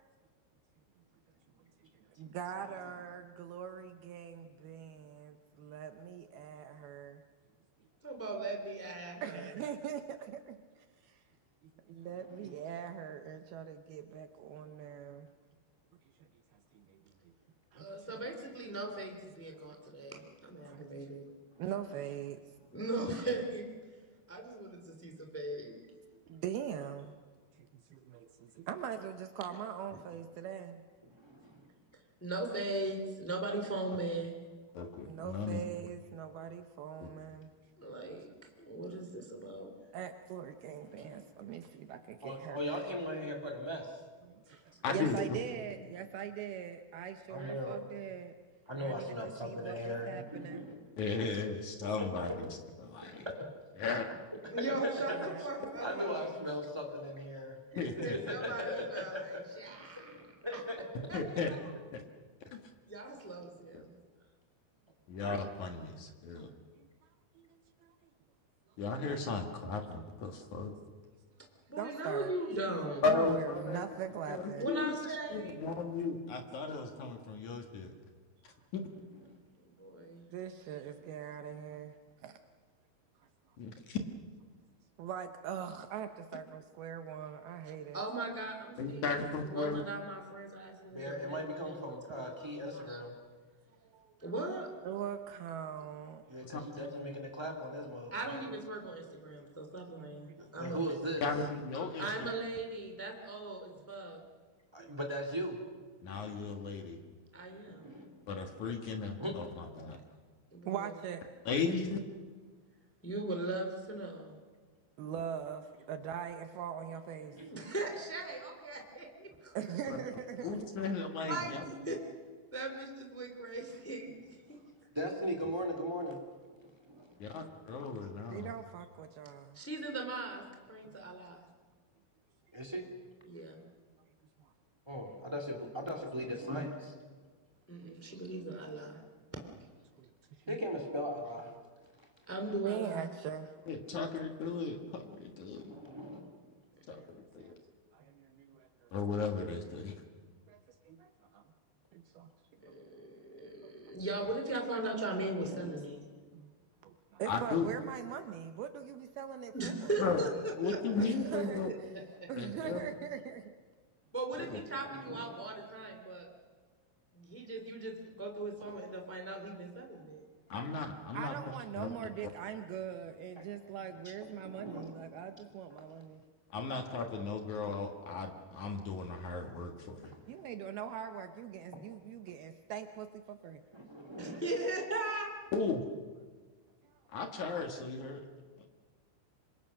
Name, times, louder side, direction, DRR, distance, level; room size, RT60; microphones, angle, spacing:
voice 1, 2.0-7.2 9.2-10.6 11.0-11.2 11.9-15.3 16.7-17.0 17.2-17.3 17.7-18.0 19.5-19.6 20.7-21.1 21.6-22.4 26.3-27.2 27.6-30.8 35.1-37.5 38.1-38.2 39.9-42.9 44.3-48.3 48.8-50.7 55.1-56.4 66.3-66.4 66.8-66.9 67.4-67.9 71.8-72.3 73.0-74.7 80.3-82.4 85.0-88.0 93.7-94.1 94.8-96.2 100.0-100.4 104.8-105.0 110.7-111.2 115.0-117.4 119.5-120.5 128.3-129.6 130.8-131.0 134.4-134.5 137.8-138.2 138.5-138.6 140.0-140.6 142.6-143.5 146.9-147.1 147.4-147.5 147.9-148.9 150.5-150.6 150.9-151.5 151.9-152.3 156.3-156.5 156.8-160.0 161.0-161.7 162.3-163.5 171.1-176.2 180.3-183.6, right 9 dB, 90° right, 8 dB, 2.1 m, -42 dB
voice 2, 8.0-9.5 17.7-21.2 22.7-23.7 24.3-25.8 32.2-34.3 37.8-38.3 38.6-39.7 44.5-44.6 44.9-45.3 45.7-45.9 54.5-56.2 57.7-59.2 59.6-60.2 60.5-60.6 61.1-61.2 61.5-61.6 62.9-63.9 71.7-73.0 74.6-75.6 79.8-80.3 87.9-93.0 94.2-94.7 98.1-100.9 102.0-104.2 107.3-107.9 110.5-110.9 111.6-111.8 113.0-114.4 117.5-119.5 121.2-122.0 122.5-124.6 129.5-131.4 133.2-133.6 137.7-139.0 142.3-143.0 152.6-156.0 159.5-160.8 161.9-162.0 164.1-166.3 167.1-170.2 184.1-185.3, right 2 dB, 5° left, 3 dB, 1.7 m, -39 dB
voice 3, 31.1-31.7 40.8-41.2 42.2-44.0 47.3-47.8 48.7-50.9 52.3-52.4 53.2-53.5 54.6-55.2 55.8-57.6 58.3-61.1 79.3-79.4 88.7-88.9 90.9-93.1 96.3-98.5 100.4-101.2 104.7-105.6 107.6-108.1 109.2-109.3 117.3-117.6 124.9-126.2 126.9-127.1 132.5-132.9 134.9-136.9 140.5-141.5 145.5-146.3 155.4-155.7 164.9-165.3 168.6-168.7 173.4-173.5 174.0-175.2 183.7-184.4, equal, 20° right, 2 dB, 0.6 m, -39 dB
voice 4, 34.7-35.6 37.0-37.1 44.8-45.4 51.0-52.3 52.8-53.3 53.8-54.1 57.8-58.1 61.1-61.5 61.9-62.0 62.5-62.6 63.7-63.8 65.1-66.5 68.8-70.7 73.0-73.8 74.3-74.9 75.3-77.9 78.7-78.8 83.6-84.0 88.8-89.8 96.4-96.6 101.2-102.1 106.0-107.0 108.3-110.0 111.5-112.0 120.4-121.6 127.2-128.5 143.7-145.8 146.9-147.6 148.9-149.9 157.3-157.7 160.0-160.2 160.6-161.7 162.4-162.9 164.4-164.6 170.5-171.3 171.8-171.9 176.5-180.1 185.5-185.8 187.1-188.2 188.6-188.7, left 4 dB, 60° left, 5 dB, 2.1 m, -36 dB
27.0 x 25.0 x 6.5 m, 1.4 s
omnidirectional pair, 5.8 m